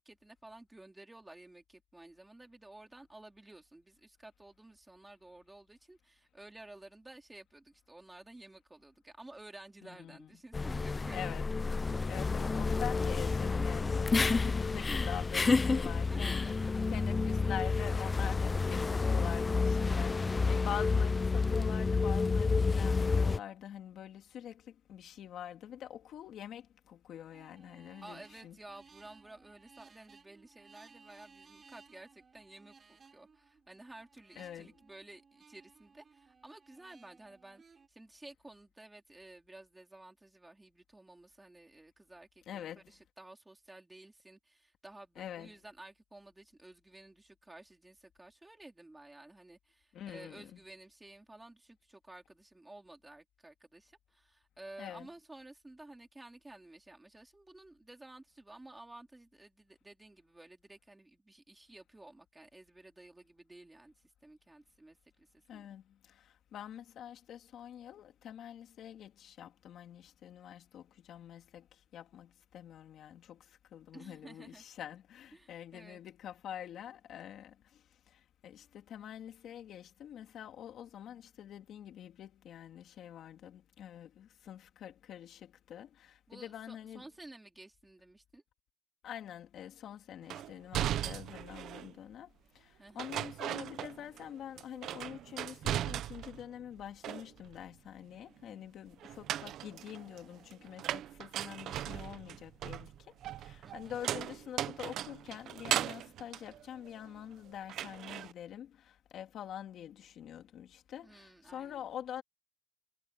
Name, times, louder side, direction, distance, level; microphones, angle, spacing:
voice 1, 0.0-11.3 11.9-12.2 13.6-13.9 16.1-16.7 19.7-20.2 28.0-37.6 37.9-63.9 64.2-65.7 73.9-74.6 75.3-76.0 86.3-88.4 92.8-93.1 103.6-104.0 111.0-111.8, right 2 dB, 10° right, 4.2 m, -54 dB
voice 2, 9.9-10.3 11.1-11.5 12.1-28.6 34.4-34.7 42.5-42.9 45.2-45.5 49.9-50.6 54.8-55.1 65.5-87.0 89.0-112.2, left 10 dB, 55° left, 2.7 m, -46 dB
sound 1, 10.5-23.4, left 4 dB, 20° left, 0.6 m, -30 dB
sound 2, 27.3-37.9, right 5 dB, 25° right, 6.7 m, -61 dB
sound 3, 90.3-91.9 93.0-94.3 94.6-96.4 96.8-97.6 99.0-107.3 107.7-108.3, right 12 dB, 60° right, 0.9 m, -38 dB
cardioid pair, 135°, 0 cm